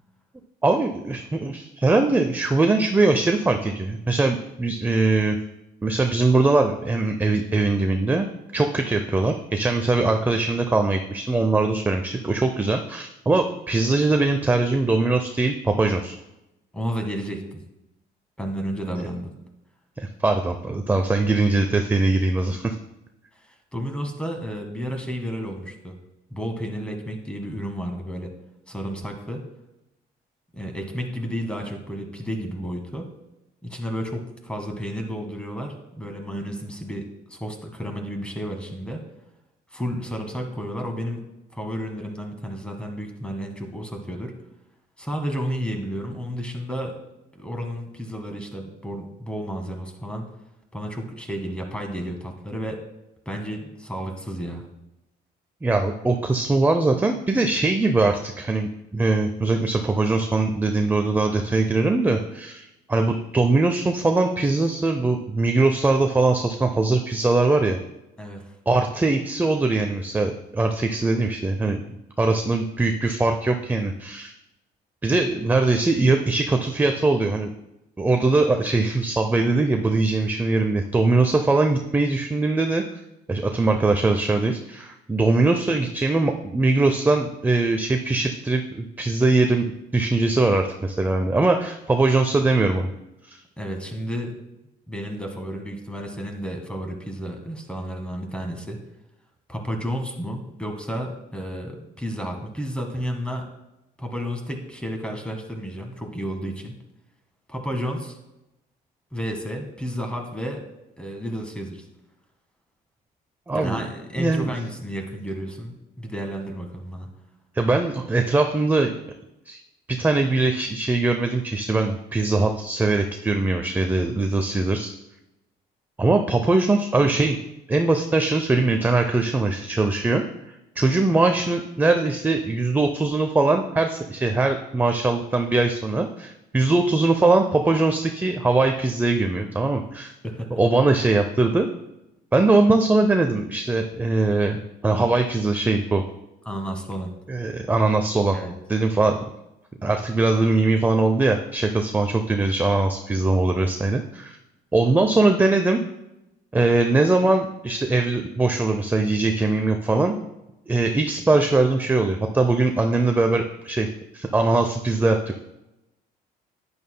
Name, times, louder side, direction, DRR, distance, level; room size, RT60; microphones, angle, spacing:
voice 1, 0.6-5.4 5.8-8.3 8.5-16.1 20.0-22.7 55.6-67.8 68.7-71.8 72.2-74.3 75.0-77.5 78.0-83.0 83.3-92.9 93.3-93.4 113.5-113.8 114.2-114.5 117.5-118.9 119.5-119.6 119.9-124.9 126.0-127.4 127.7-140.1 140.5-141.7 142.3-146.0 147.3-148.4 148.7-149.2 149.8-154.4 154.7-155.8 156.5-160.2 160.7-165.4, right 2 dB, 10° right, 5 dB, 0.6 m, -21 dB
voice 2, 16.7-17.6 18.4-19.3 23.4-25.9 26.3-28.3 28.7-29.4 30.5-33.1 33.6-39.0 39.7-41.2 41.5-44.3 45.0-47.0 47.4-50.3 50.7-52.8 53.2-54.7 68.2-68.4 93.6-94.3 94.9-98.8 99.5-103.4 104.0-106.7 107.5-108.2 109.1-110.6 111.0-111.9 113.5-117.1 140.2-140.6 146.4-147.2 148.3-148.5, equal, 5° left, 3 dB, 1.6 m, -31 dB
10.5 x 9.5 x 2.2 m, 0.92 s
cardioid pair, 110°, 17 cm